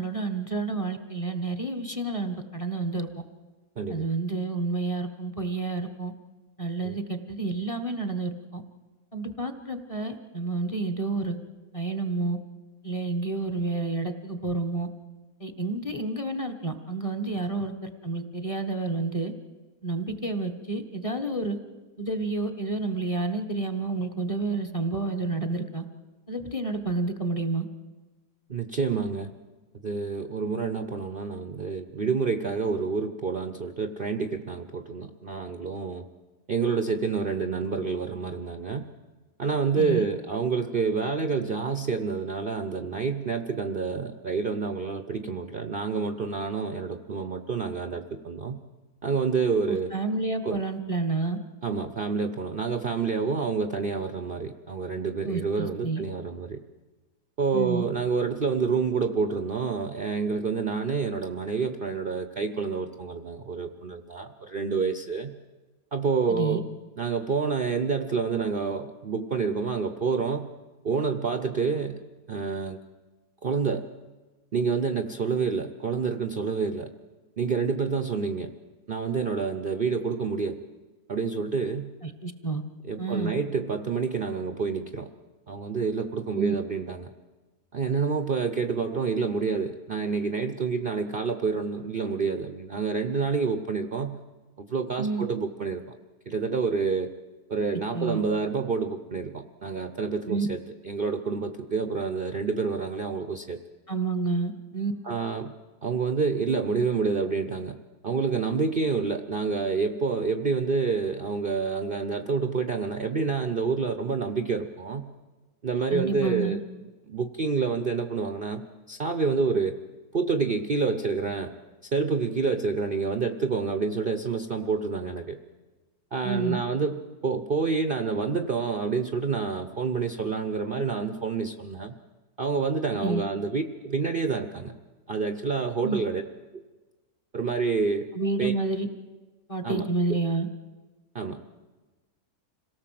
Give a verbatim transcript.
நம்மளோட அன்றாட வாழ்க்கையில நெறைய விஷயங்கள நம்ம கடந்து வந்திருப்போம். அது கண்டிப்பா. வந்து உண்மையா இருக்கும், பொய்யா இருக்கும், நல்லது, ம். கெட்டது எல்லாமே நடந்திருக்கும். அப்படி பார்க்குறப்ப நம்ம வந்து ஏதோ ஒரு பயணமோ, இல்ல எங்கேயோ ஒரு வேற இடத்துக்கு போறோமோ, எங்க எங்க வேணா இருக்கலாம். அங்க வந்து யாரோ ஒருத்தர் நம்மளுக்கு தெரியாதவர் வந்து நம்பிக்கைய வச்சு ஏதாவது ஒரு உதவியோ, ஏதோ நம்மளுக்கு யாருன்னே தெரியாம உங்களுக்கு உதவுற சம்பவம் எதுவும் நடந்திருக்கா? அத பத்தி என்னோட பகிர்ந்துக்க முடியுமா? நிச்சயமாங்க. அது ஒரு முறை என்ன பண்ணோம்னா, நான் வந்து விடுமுறைக்காக ஒரு ஊருக்கு போலான்னு சொல்லிட்டு ட்ரெயின் டிக்கெட் நாங்க போட்டிருந்தோம். நாங்களும் எங்களோட சேர்த்து இன்னும் ரெண்டு நண்பர்கள் வர்ற மாரி இருந்தாங்க. ஆனா வந்து சரி. அவங்களுக்கு வேலைகள் ஜாஸ்தியா இருந்ததுனால, அந்த நைட் நேரத்துக்கு அந்த ரயில வந்து அவங்களால பிடிக்க முடியல. நாங்க மட்டும் நானும், என்னோட குடும்பம் மட்டும் நாங்க அந்த இடத்துக்கு வந்தோம். நாங்க வந்து ஓ! ஒரு ஃபேமிலியா ஒ போலான்னு பிளானா? ஆமா ஃபேமிலியா போனோம். நாங்க ஃபேமிலியாவும், அவங்க தனியா வர்ற மாரி. அவங்க ரெண்டு பேர் ஓ! சரி, இருவர் வந்து சரி. தனியா வர்ற மாரி. இப்போ ம். நாங்க ஒரு இடத்துல வந்து ரூம் கூட போட்டிருந்தோம். அ எங்களுக்கு வந்து நானு, என்னோட மனைவி, அப்புறம் என்னோட கைக்குழந்தை ஒருத்தவங்க இருந்தாங்க. ஒரு பொண்ணு இருந்தா. ஒரு ரெண்டு வயசு. அப்போ சரி. நாங்க போன எந்த இடத்துல வந்து நாங்க புக் பண்ணியிருக்கோமோ, அங்க போறோம். ஓனர் பார்த்துட்டு, அ "குழந்தை, நீங்க வந்து எனக்கு சொல்லவே இல்ல. குழந்தை இருக்குன்னு சொல்லவே இல்ல. நீங்க ரெண்டு பேர் தான் சொன்னீங்க. நான் வந்து என்னோட அந்த வீட குடுக்க முடியாது." அப்படின்னு சொல்லிட்டு, அச்சச்சோ! ஆ. எப்போ நைட்டு பத்து மணிக்கு நாங்க அங்க போய் நிக்கிறோம். அவங்க வந்து, "இல்ல குடுக்க முடியாது" ம். அப்படின்ட்டாங்க. நாங்க என்னென்னமோ இப்ப கேட்டு பார்க்குறோம். இல்ல முடியாது. நான் இன்னைக்கு நைட் தூங்கிட்டு நாளைக்கு காலைல போயிறணும். இல்ல முடியாது அப்படின்னு. நாங்க ரெண்டு நாளைக்கு புக் பண்ணியிருக்கோம். அவ்ளோ காசு ம். போட்டு புக் பண்ணியிருக்கோம். கிட்டத்தட்ட ஒரு ஒரு அச்சச்சோ! நாற்பது, ஐம்பதாயிரம் போட்டு புக் பண்ணியிருக்கோம். நாங்க அத்தன பேத்துக்கும் ம். சேர்த்து. எங்களோட குடும்பத்துக்கு, அப்புறம் அந்த ரெண்டு பேர் வராங்களே அவங்களுக்கும் சேர்த்து. ஆமாங்க. ம். ஆ அவங்க வந்து இல்ல முடியவே முடியாது அப்டின்ட்டாங்க. அவங்களுக்கு நம்பிக்கையும் இல்ல. நாங்க எப்போ எப்டி வந்து அவங்க அங்க அந்த இடத்த விட்டு போய்ட்டாங்கன்னா, எப்டின்னா இந்த ஊர்ல ரொம்ப நம்பிக்கை இருக்கும். இந்த மாரி வந்து கண்டிப்பாங்க. புக்கிங்ல வந்து என்ன பண்ணுவாங்கன்னா, சாவிய வந்து ஒரு பூத்தொட்டிக்கு கீழ வச்சிருக்கிறேன். செருப்புக்கு கீழ வச்சிருக்கிறேன். நீங்க வந்து எடுத்துக்கோங்க அப்டின்னு சொல்லிட்டு எஸ்எம்எஸ்லாம் போட்டுருந்தாங்க எனக்கு. ஆ ம். நான் வந்து போ போயி நாங்க வந்துட்டோம் அப்டின்னு சொல்லிட்டு நான் ஃபோன் பண்ணி சொல்லலாங்கிற மாரி நான் வந்து ஃபோன் பண்ணி சொன்னேன். அவங்க வந்துட்டாங்க. சரி. அவங்க அந்த வீட்டுக்கு பின்னாடியே தான் இருக்காங்க. அது ஆக்சுவலா ம். ஹோட்டல் கிடையாது. ஒரு மாரி வீடு பேய் மாதிரி, ஆமா, காட்டேஜ் மாதிரியா? ஆமா.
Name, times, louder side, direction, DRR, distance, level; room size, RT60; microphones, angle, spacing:
voice 1, 0.0-3.1 3.9-6.1 6.6-8.6 9.1-11.3 11.7-12.4 12.8-14.9 15.4-17.7 18.0-19.3 19.8-21.6 22.0-25.8 26.3-27.6 39.7-40.0 49.7-51.4 55.2-56.0 57.5-57.8 66.3-66.6 82.0-82.6 83.0-83.3 86.3-86.5 95.0-95.2 97.9-98.2 100.3-100.5 103.9-104.9 115.9-116.6 126.2-126.6 133.0-133.2 135.8-136.0 138.1-138.9 139.5-140.5, right 3 dB, 20° left, 7 dB, 1.4 m, -29 dB
voice 2, 3.8-4.1 6.8-7.0 28.5-29.3 29.8-36.0 36.5-38.8 39.4-48.6 49.0-49.9 50.4-50.6 51.6-56.6 57.4-65.3 65.9-66.7 67.0-70.5 70.8-72.0 72.3-72.8 73.4-73.8 74.5-76.9 77.4-78.5 78.9-80.6 81.1-81.9 82.8-85.1 85.5-87.1 87.7-94.2 94.6-96.0 96.3-97.1 97.5-103.6 105.0-105.5 105.8-107.8 108.0-115.1 115.6-116.6 117.1-118.6 118.9-119.8 120.1-121.5 121.9-125.4 126.1-131.9 132.4-134.7 135.1-136.2 136.5-136.6 137.3-138.1 138.4-138.5 139.6-139.9 141.1-141.4, right 5 dB, 40° right, 8 dB, 0.9 m, -28 dB
26.5 x 18.0 x 7.7 m, 1.3 s
omnidirectional pair, 1.7 m